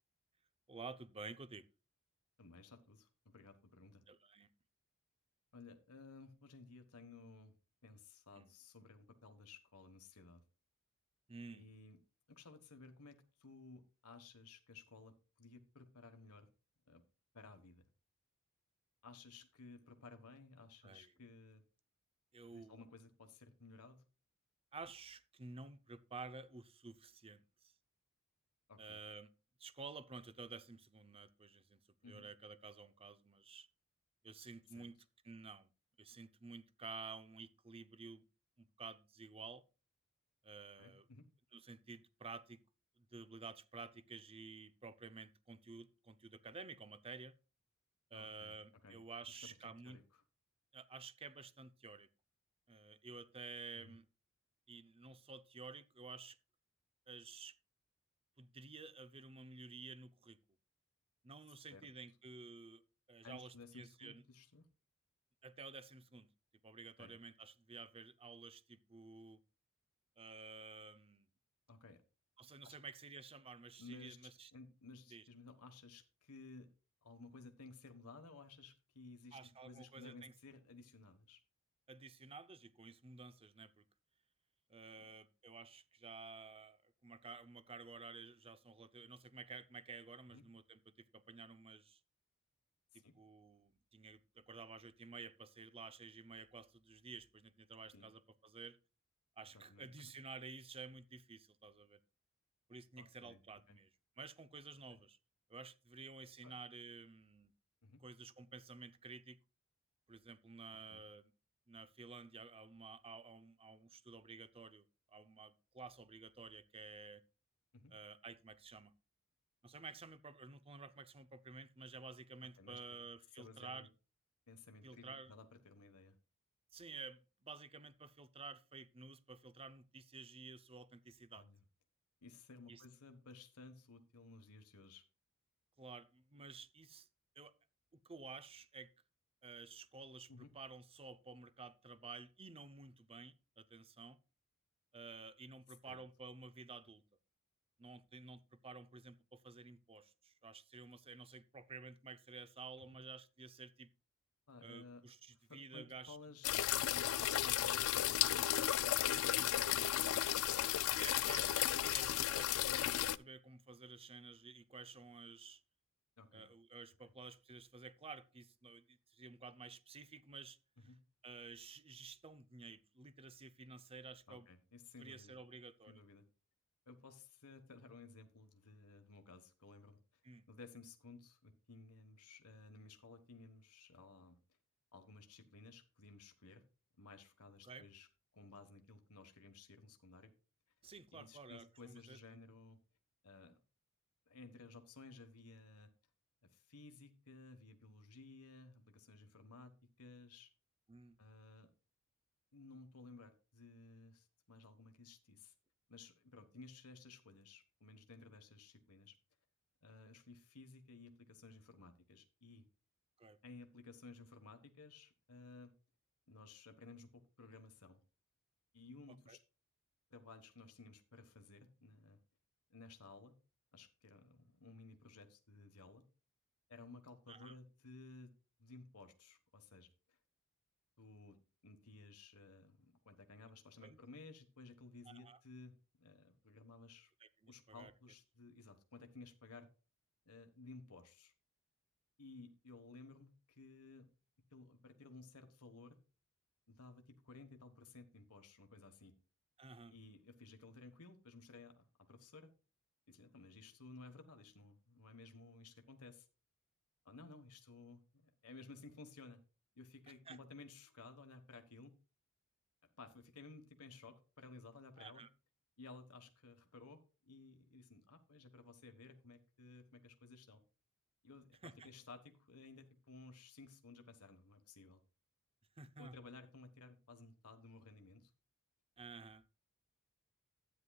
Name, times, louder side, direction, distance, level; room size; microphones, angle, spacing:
voice 1, 0.7-1.7 4.1-4.5 8.3-8.5 11.3-11.6 20.8-21.1 22.3-22.8 24.7-27.7 28.8-29.3 29.6-31.8 32.1-33.7 34.2-35.0 35.2-35.7 36.0-38.2 38.6-39.6 40.4-41.1 41.5-42.6 43.0-47.3 48.1-50.0 50.7-52.1 52.7-54.0 54.7-56.4 57.1-57.5 58.4-60.4 61.2-62.8 63.1-64.2 65.4-66.3 66.6-69.4 70.2-71.3 72.4-74.5 75.1-75.2 79.3-80.3 81.9-83.9 84.7-92.0 92.9-98.8 99.4-102.0 102.7-103.9 104.2-105.2 105.5-107.5 108.0-109.4 110.1-111.3 111.7-117.2 117.9-118.9 119.6-123.9 124.8-125.3 126.7-131.5 132.7-132.8 135.8-137.1 137.4-137.5 138.0-138.9 139.4-144.2 144.9-147.0 147.8-153.9 154.6-156.2 160.9-165.6 166.3-170.9 171.2-174.5 175.0-176.0 180.2-180.5 187.6-187.9 190.8-192.4 200.9-201.2 213.2-213.4 219.3-219.4 227.3-227.5 233.8-234.0 235.1-235.4 237.2-237.9 249.6-249.9 260.3-260.4 265.0-265.3 271.6-271.9 275.8-276.1 279.0-279.4, right 4 dB, 25° right, 0.7 m, -53 dB
voice 2, 2.4-4.0 5.5-7.6 7.8-10.4 11.5-12.0 12.3-16.5 16.9-17.0 17.3-17.9 19.0-21.6 22.5-24.0 28.7-29.0 32.0-32.2 34.7-34.9 40.8-41.3 48.1-48.5 48.8-49.0 49.6-50.0 53.7-54.0 61.7-61.9 63.2-64.7 67.0-67.1 71.7-72.0 72.6-72.7 73.8-76.7 77.0-79.4 79.6-81.4 90.3-90.4 92.9-93.1 97.9-98.1 99.5-100.1 103.0-103.4 103.7-103.8 104.9-105.0 106.4-106.5 107.8-108.0 110.9-111.0 117.7-117.9 122.6-122.8 123.4-123.9 124.5-126.2 131.3-131.6 132.2-135.0 140.3-140.5 145.9-146.0 152.9-153.0 154.5-155.0 155.5-160.3 166.2-166.5 170.9-171.0 174.3-175.4 175.9-176.2 176.9-180.0 180.5-184.4 184.9-186.6 187.0-188.1 188.3-190.3 191.1-192.8 193.2-193.6 194.3-195.9 196.4-200.5 201.2-201.7 202.5-205.5 205.9-209.2 209.8-212.7 213.4-215.7 216.3-218.0 218.7-219.4 220.1-222.2 222.7-223.3 223.7-226.0 226.7-228.3 228.6-230.2 231.0-231.4 231.6-235.7 236.0-237.1 237.5-239.7 240.3-241.3 242.2-244.1 244.5-246.0 246.7-249.1 249.9-252.5 253.1-256.3 257.0-259.4 259.8-261.9 262.9-265.2 265.8-270.6 271.2-275.0 276.0-278.3, left 3 dB, 80° left, 1.3 m, -57 dB
sound 1, 156.4-163.2, left 12 dB, 65° left, 0.4 m, -34 dB
13.0 x 9.5 x 2.3 m
head